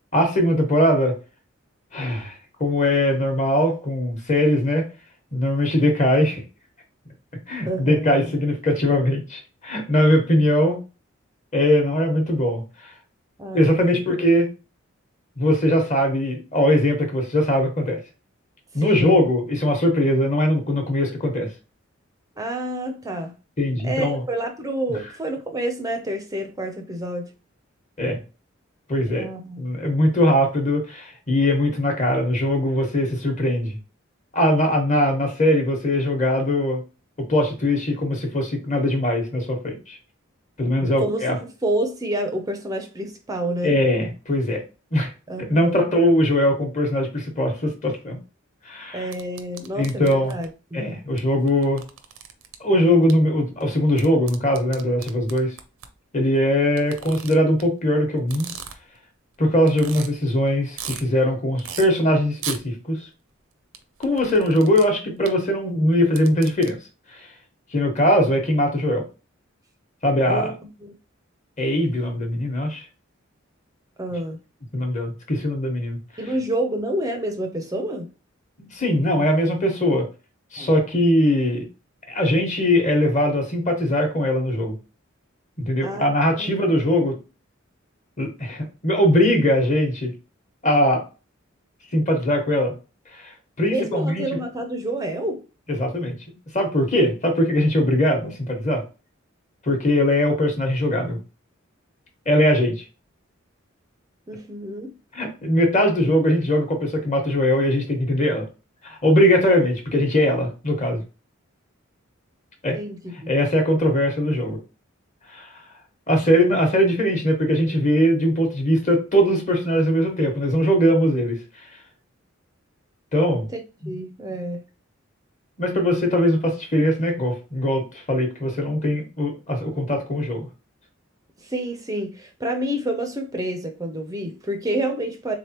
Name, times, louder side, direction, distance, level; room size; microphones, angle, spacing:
voice 1, 0.1-1.1 1.9-2.3 2.6-4.8 5.3-6.4 7.5-10.8 11.5-12.9 13.5-14.5 15.4-18.0 18.7-21.5 23.6-24.2 28.0-28.2 28.9-29.3 29.6-33.8 34.3-36.8 37.2-40.0 40.6-41.4 43.6-44.6 44.9-45.1 45.5-48.2 48.6-49.1 49.7-50.3 50.7-51.8 52.6-55.5 56.1-58.5 59.4-63.1 64.0-66.8 67.1-67.3 67.7-69.0 70.0-70.5 71.6-72.8 74.7-76.0 78.6-80.1 80.5-81.7 82.1-84.7 85.6-87.2 88.2-90.1 90.6-91.0 91.9-92.7 93.1-94.3 95.8-98.8 99.6-101.2 102.3-102.8 105.1-108.4 108.8-111.0 112.6-112.8 113.3-114.6 115.3-115.5 116.1-121.4 123.1-123.5 123.8-124.0 125.6-130.5, left 1 dB, 35° left, 1.1 m, -21 dB
voice 2, 7.7-8.3 13.4-14.0 18.8-19.2 22.4-23.3 23.8-27.3 29.1-29.6 40.8-43.8 45.3-45.9 48.9-50.8 70.2-70.9 74.0-74.4 76.2-78.1 80.6-80.7 85.8-86.8 93.6-95.4 104.3-105.0 112.7-113.3 123.5-123.6 123.9-124.6 131.4-135.4, right 1 dB, 15° right, 0.5 m, -28 dB
sound 1, 49.1-50.5 51.2-51.3 51.5-52.5 53.1-53.2 54.0-55.9 56.8-57.6 58.2-59.0 59.3-59.4 59.7-60.1 60.5-61.0 61.6-61.8 62.4-62.6 63.7-64.8 65.2-65.3 65.9-66.7, right 8 dB, 90° right, 0.6 m, -36 dB
3.8 x 3.4 x 2.9 m
head